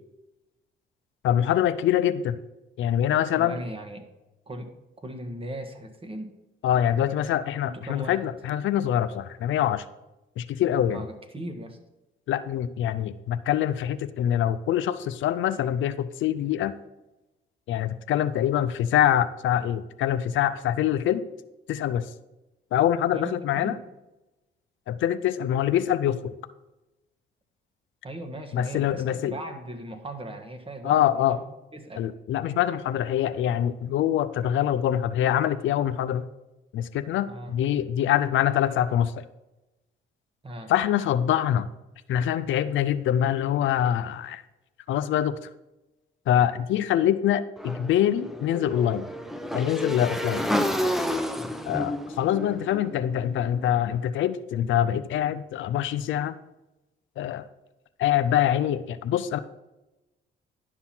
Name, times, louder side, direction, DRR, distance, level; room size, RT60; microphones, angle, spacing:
voice 1, 1.2-2.4 2.8-3.6 6.6-9.9 10.4-11.0 12.3-16.7 17.7-21.2 21.7-22.1 22.7-23.7 24.9-26.4 28.5-29.4 30.8-31.4 32.0-36.3 36.7-39.2 40.7-41.7 42.1-44.4 44.9-45.4 46.3-49.1 49.5-50.5 51.7-56.3 57.2-57.5 58.0-59.4, left 10 dB, 75° left, 12 dB, 0.5 m, -24 dB
voice 2, 3.3-4.0 4.5-6.3 7.6-8.3 10.8-11.8 23.1-23.8 28.0-31.4 31.7-32.0 37.3-37.5 40.4-40.7, right 1 dB, 30° right, 5 dB, 1.4 m, -38 dB
Motorcycle / Engine, 47.6-53.7, equal, ahead, 0.7 m, -30 dB
11.0 x 5.7 x 4.4 m, 1.0 s
cardioid pair, 90°, 20 cm